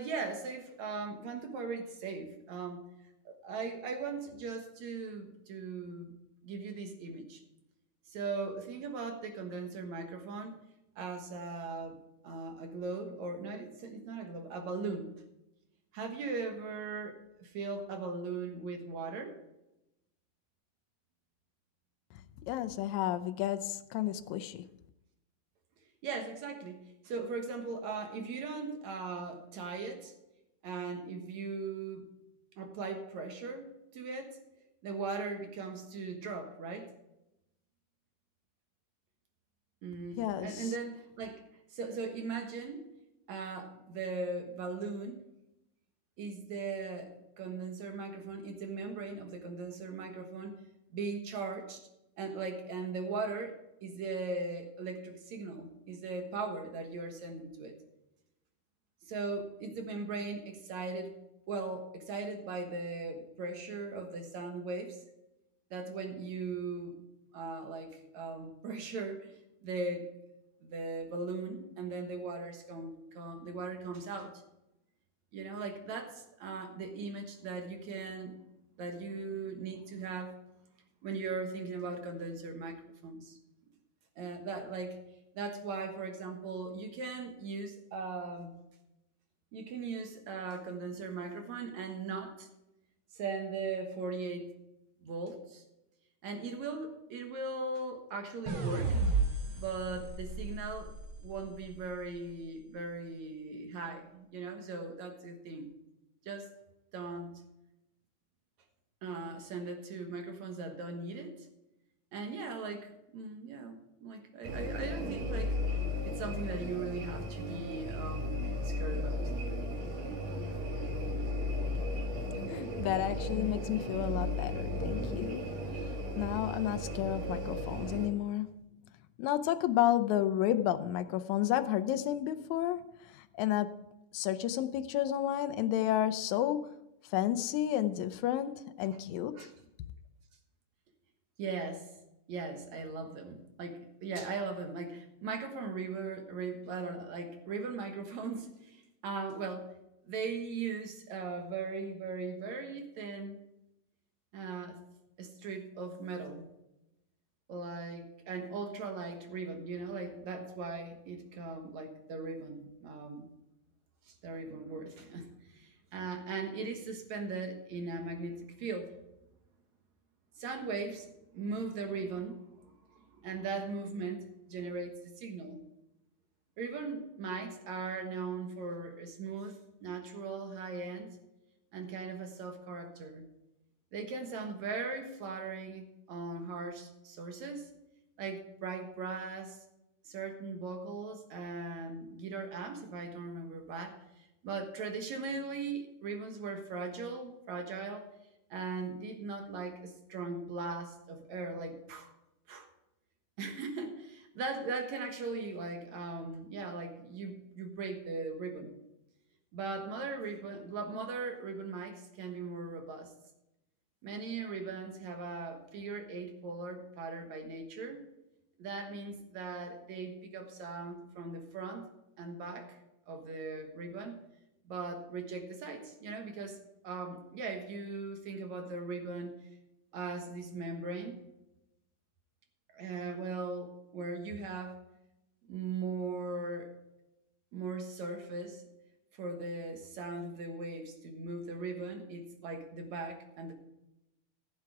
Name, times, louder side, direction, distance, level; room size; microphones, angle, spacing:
voice 1, 0.0-2.9 3.3-6.1 6.4-7.4 8.1-10.6 11.0-15.1 15.9-19.4 26.0-30.2 30.6-32.1 32.6-34.4 34.8-36.9 39.8-41.4 41.7-42.8 43.3-45.3 46.2-50.6 50.9-51.9 52.2-57.8 59.0-61.1 61.5-65.0 65.7-67.0 67.3-69.3 69.6-70.1 70.6-74.4 75.3-78.4 78.8-80.3 81.0-83.4 84.2-85.0 85.3-88.6 89.5-92.5 93.1-94.5 95.0-95.6 96.2-99.0 99.5-100.9 101.2-105.7 106.3-106.5 106.9-107.4 109.0-111.5 112.1-115.6 116.1-119.2 122.8-122.9 138.8-139.0 139.4-139.5 141.4-141.9 142.3-149.7 150.1-153.4 154.3-154.8 155.2-156.5 157.5-163.3 164.1-169.0 170.4-172.4 172.7-174.2 174.5-175.6 176.6-181.1 181.7-183.3 183.9-187.7 188.2-189.6 190.1-194.0 194.4-198.1 198.5-202.1 202.5-202.7 203.4-208.8 209.5-213.1 214.0-218.0 218.6-221.9 222.2-222.8 223.1-224.2 224.7-226.6 226.8-229.4 229.9-231.2 232.7-234.8 235.5-236.7 237.5-238.6 239.2-243.5, right 4 dB, 65° right, 2.6 m, -39 dB
voice 2, 22.4-24.7 40.2-40.7 122.5-125.5 126.2-128.6 129.2-133.8 134.1-136.7 137.1-139.4 139.8-139.9, left 12 dB, 75° left, 1.9 m, -31 dB
sound 1, 98.5-101.7, right 3 dB, 50° right, 2.1 m, -33 dB
fridge-and-some-bg-after-chorus, 114.4-128.1, left 1 dB, 80° right, 3.4 m, -35 dB
15.0 x 7.6 x 4.7 m
omnidirectional pair, 3.5 m